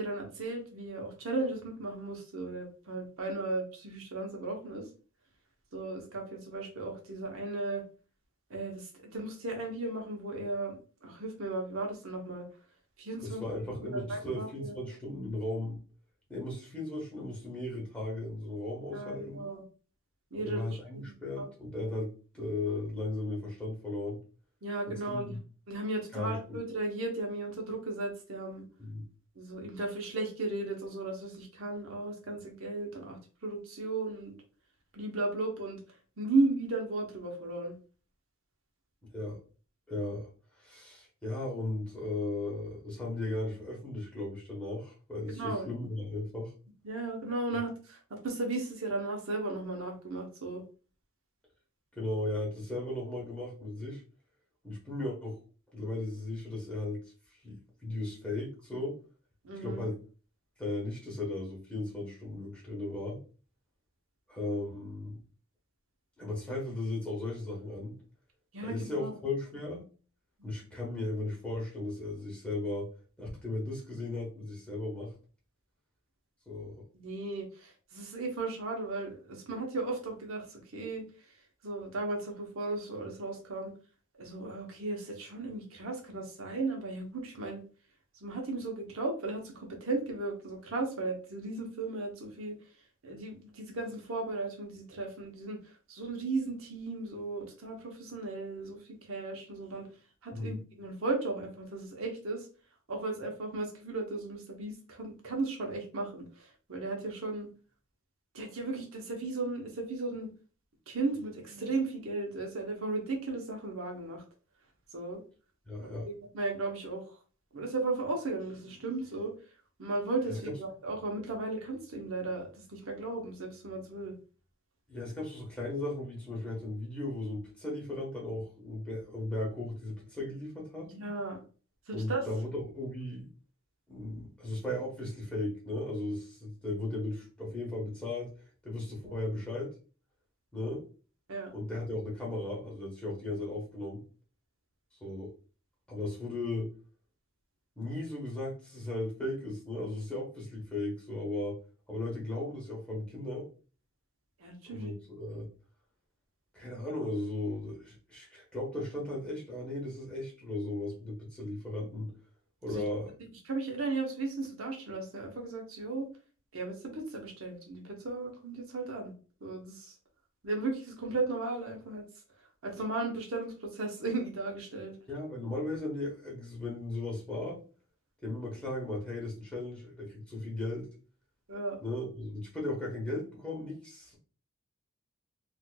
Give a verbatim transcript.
Dir dann erzählt, wie er auch Challenges mitmachen musste oder halt beinahe psychisch daran zerbrochen ist. So, es gab ja zum Beispiel auch diese eine, äh, das, der musste ja ein Video machen, wo er, ach, hilf mir mal, wie war das denn nochmal? Das war vierundzwanzig einfach, er Stunden musste vierundzwanzig Stunden in den Raum, nee, er musste vierundzwanzig Stunden, er musste mehrere Tage in so einem Raum ja, aushalten. genau. Und er war Mehrere halt Stunden. eingesperrt und er hat halt äh, langsam den Verstand verloren. Ja, Und es genau. Und ging die haben ja gar total nicht gut. blöd reagiert, die haben ihn unter Druck gesetzt, die haben Mhm. so ihm dafür schlecht geredet und so, dass er es nicht kann, oh, das ganze Geld und auch die Produktion und bliblablub und nie wieder ein Wort drüber verloren. Ja, ja. Ja, und äh, das haben die ja gar nicht veröffentlicht, glaube ich, danach, weil es so Genau. schlimm war einfach. Ja, ja, genau. Und dann hat, hat Mister Beast es ja danach selber nochmal nachgemacht, so. Genau, er hat es selber nochmal gemacht mit sich. Und ich bin mir auch mittlerweile sicher, dass er halt Vi- Videos faked, so. Ich glaube Mhm. halt leider nicht, dass er da so vierundzwanzig Stunden wirklich drin war. Ähm, aber zweifelt er jetzt auch solche Sachen an. Ja, Weil es ist ja auch genau. voll schwer. Und ich kann mir einfach nicht vorstellen, dass er sich selber, nachdem er das gesehen hat, mit sich selber macht. So, Nee, das ist eh voll schade, weil es, man hat ja oft auch gedacht, so, okay, so damals noch bevor das so alles rauskam, also ah, okay, das ist jetzt schon irgendwie krass, kann das sein? Aber ja gut, ich meine, so, man hat ihm so geglaubt, weil er hat so kompetent gewirkt, so krass, weil er hat diese Riesenfirma, er hat so viel, äh, die, diese ganzen Vorbereitungen, diese Treffen, die sind so ein Riesenteam, so total professionell, so viel Cash und so, man hat mhm. irgendwie, man wollte auch einfach, dass es echt ist. Auch weil es einfach mal das Gefühl hatte, so Mister Beast kann, kann es schon echt machen. Weil der hat ja schon, der hat ja wirklich, das ist ja wie so ein, ist ja wie so ein Kind mit extrem viel Geld. Der ist ja einfach ridiculous Sachen wahrgemacht. So. Ja, Und ja. deswegen hat man ja, glaube ich, auch, man ist ja davon ausgegangen, dass es stimmt so. Und man wollte Ja, es es gab, vielleicht auch, aber mittlerweile kannst du ihm leider das nicht mehr glauben, selbst wenn man es will. ja, es gab so kleine Sachen, wie zum Beispiel halt so ein Video, wo so ein Pizzalieferant dann auch einen Ber- einen Berg hoch diese Pizza geliefert hat. Ja, selbst Und da das. wurde auch irgendwie, mh, also es war ja obviously fake, ne? Also es, der wurde ja be- auf jeden Fall bezahlt, der wusste vorher Bescheid, ne? Ja. Und der hat ja auch eine Kamera, also der hat sich auch die ganze Zeit aufgenommen. So. Aber es wurde nie so gesagt, dass es halt fake ist, ne? Also es ist ja obviously fake, so, aber, aber Leute glauben das ja auch, vor allem Kinder. Ja, natürlich. Und äh, keine Ahnung, also so, ich, ich glaube, da stand halt echt, ah nee, das ist echt oder sowas mit den Pizzalieferanten. Also ich, Oder, ich kann mich erinnern, ich habe es wenigstens so darstellen lassen. Er hat einfach gesagt, so, jo, wir haben jetzt eine Pizza bestellt und die Pizza kommt jetzt halt an. So, das, wir haben wirklich das komplett normal einfach als, als normalen Bestellungsprozess irgendwie dargestellt. ja, weil normalerweise haben die, äh, wenn sowas war, die haben immer klar gemacht, hey, das ist ein Challenge, der kriegt so viel Geld. Ja, Ne? Also, der Typ hat ja auch gar kein Geld bekommen, nichts.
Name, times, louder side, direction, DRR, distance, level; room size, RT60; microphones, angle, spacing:
voice 1, 0.0-4.9 5.7-7.8 8.5-12.5 13.0-13.4 13.8-14.7 18.9-19.6 20.3-21.5 24.6-25.4 25.7-28.6 29.4-34.3 34.9-35.8 36.2-37.7 45.3-45.9 46.8-50.6 59.4-59.9 68.5-69.1 70.4-70.6 76.9-81.0 81.6-83.7 84.2-87.6 88.1-92.5 93.0-99.9 100.2-102.5 102.9-107.5 108.3-110.3 110.9-114.2 114.9-115.2 115.8-117.2 117.5-119.3 119.8-124.1 130.9-131.4 131.9-132.3 139.0-139.2 141.3-141.5 154.4-154.9 162.6-162.8 163.5-166.1 166.5-169.1 169.4-169.9 170.4-172.0 172.6-175.0 181.5-181.8, right 2 dB, 70° right, 1 dB, 0.8 m, -35 dB
voice 2, 13.2-15.8 16.3-19.5 20.4-24.2 25.1-25.4 26.1-26.4 28.8-29.0 39.1-39.4 39.9-40.3 40.6-46.5 52.0-54.0 54.6-55.4 55.7-57.0 57.4-57.6 57.8-59.0 59.6-60.0 60.6-63.2 64.3-65.2 66.2-68.0 68.6-69.8 70.4-72.9 73.2-75.1 76.5-76.8 100.3-100.6 115.7-116.1 124.9-130.9 131.9-133.3 133.9-138.3 138.6-139.7 140.5-140.8 141.5-144.0 145.0-145.3 145.9-146.7 147.8-151.6 151.9-153.5 154.7-155.5 156.5-162.1 162.6-163.1 175.1-177.6 178.2-180.9 181.8-184.1, left 2 dB, 5° left, -3 dB, 1.1 m, -36 dB
4.3 x 2.5 x 2.2 m, 0.37 s
head